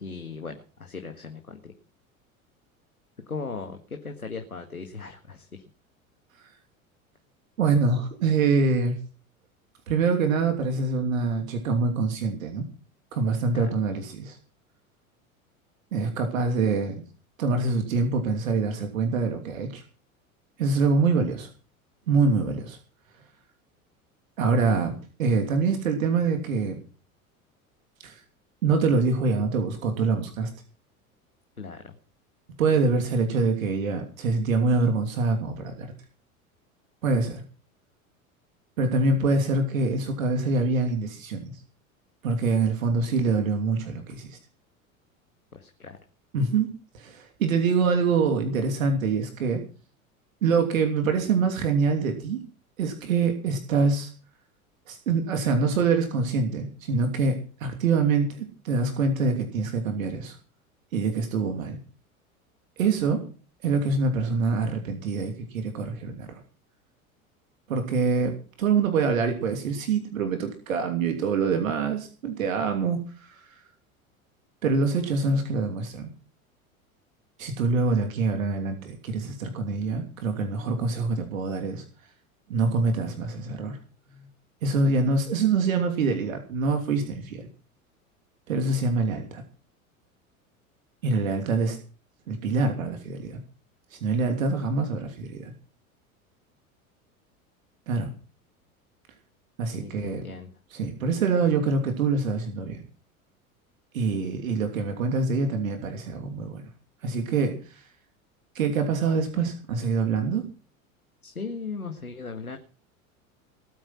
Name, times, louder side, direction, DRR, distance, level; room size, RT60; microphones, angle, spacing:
voice 1, 0.0-1.7 3.3-5.6 13.5-13.7 31.6-32.0 45.5-46.0 91.1-91.2 99.7-100.5 111.2-112.6, left 4 dB, 90° left, 5 dB, 1.8 m, -38 dB
voice 2, 7.6-9.0 9.9-12.6 13.1-14.4 15.9-17.0 17.4-19.8 20.6-21.5 22.1-22.8 24.4-26.8 28.0-28.2 28.6-30.5 32.6-35.9 37.0-37.4 38.8-41.4 42.2-44.4 46.3-49.6 50.4-52.4 52.8-54.1 54.9-60.4 60.9-61.8 62.8-63.2 63.6-66.4 67.7-73.5 74.6-76.1 77.4-81.8 82.5-83.8 84.6-87.5 88.5-89.4 91.0-91.8 92.3-93.4 93.9-95.5 97.9-98.1 99.6-100.3 100.7-102.8 103.9-106.6 107.0-107.8 108.5-110.5, right 4 dB, 70° right, 5 dB, 3.0 m, -25 dB
20.0 x 9.1 x 5.9 m, 0.37 s
figure-of-eight pair, 80°, 42 cm